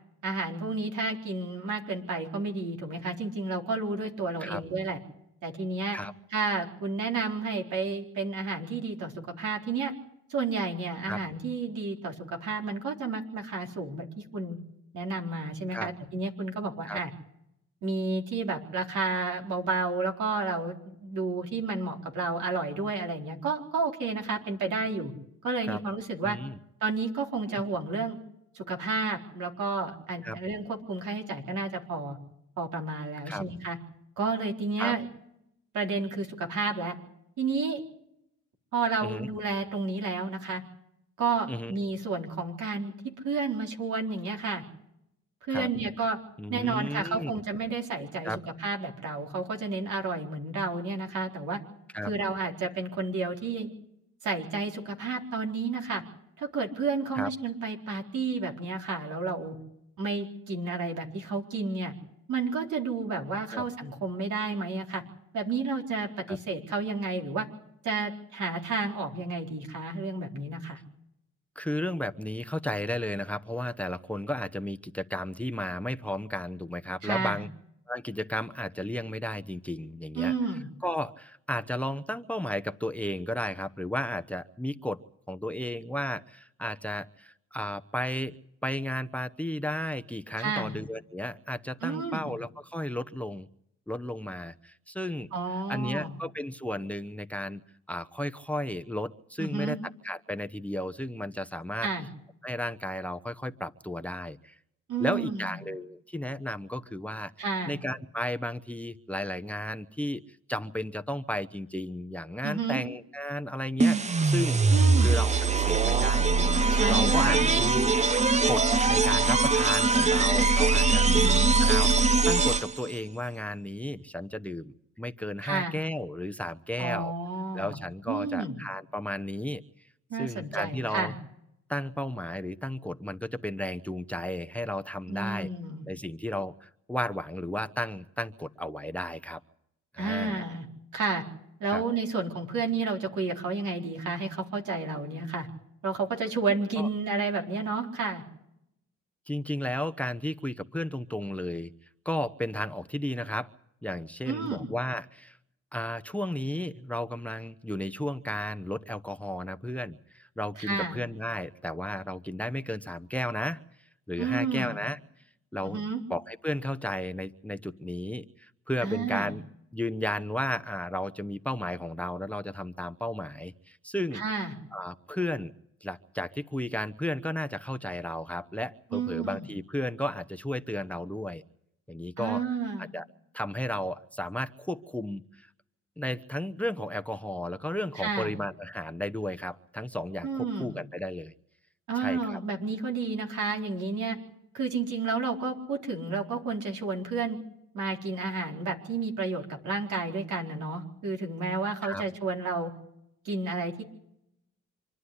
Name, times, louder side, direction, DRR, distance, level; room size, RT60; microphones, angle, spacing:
voice 1, 0.2-5.0 5.4-6.0 6.3-9.9 10.3-14.6 14.9-17.1 17.8-25.1 25.4-26.4 26.8-28.2 28.5-32.2 32.6-33.8 34.2-35.0 35.7-37.0 37.4-37.8 38.7-40.6 41.2-42.9 43.2-44.6 45.5-46.2 46.5-48.3 48.6-51.6 52.0-53.7 54.2-56.0 56.4-59.6 60.0-61.9 62.3-65.0 65.3-67.5 67.8-70.8 77.0-77.4 80.2-80.7 90.4-90.8 91.8-92.3 95.3-96.2 99.4-99.8 101.8-102.1 104.9-105.5 107.4-107.8 112.4-112.8 114.7-115.2 116.7-117.5 121.0-121.5 125.4-125.8 126.8-127.8 128.1-128.6 130.1-131.1 135.1-135.9 140.0-140.7 140.9-141.2 141.6-145.5 145.8-148.2 154.3-154.7 160.6-161.0 164.2-164.8 165.6-166.0 168.8-169.3 174.1-174.5 178.9-179.4 182.2-182.9 188.0-188.3 190.2-190.8 191.9-194.2 194.5-197.4 197.7-202.7 203.2-203.8, right 4 dB, 75° right, 2 dB, 4.2 m, -31 dB
voice 2, 26.2-26.6 27.5-27.6 30.2-30.4 33.3-33.4 34.8-34.9 39.0-39.3 41.5-41.7 45.5-45.7 46.4-47.4 48.2-48.4 51.9-52.1 57.2-57.3 63.5-63.7 66.3-66.4 71.6-77.5 77.9-80.3 80.8-85.0 85.3-93.5 93.9-95.3 95.7-97.6 97.9-99.8 100.0-101.9 102.4-104.6 105.0-110.2 110.5-114.6 115.0-117.9 118.5-121.3 121.6-127.1 127.5-129.6 130.2-131.1 131.7-135.5 135.9-139.4 139.9-140.4 141.7-141.8 146.8-146.9 149.3-151.7 152.0-153.5 153.8-155.4 155.7-163.6 164.1-165.0 165.5-165.8 166.1-169.4 169.7-174.2 174.7-175.5 175.8-181.4 181.9-182.4 182.9-183.1 183.3-185.5 186.0-190.3 190.6-191.3 192.0-192.4 201.8-202.0, left 1 dB, 5° left, 13 dB, 0.9 m, -34 dB
sound 1, 113.8-122.9, right 4 dB, 25° right, 0.7 m, -22 dB
26.5 x 11.5 x 9.9 m, 0.76 s
cardioid pair, 90°, 30 cm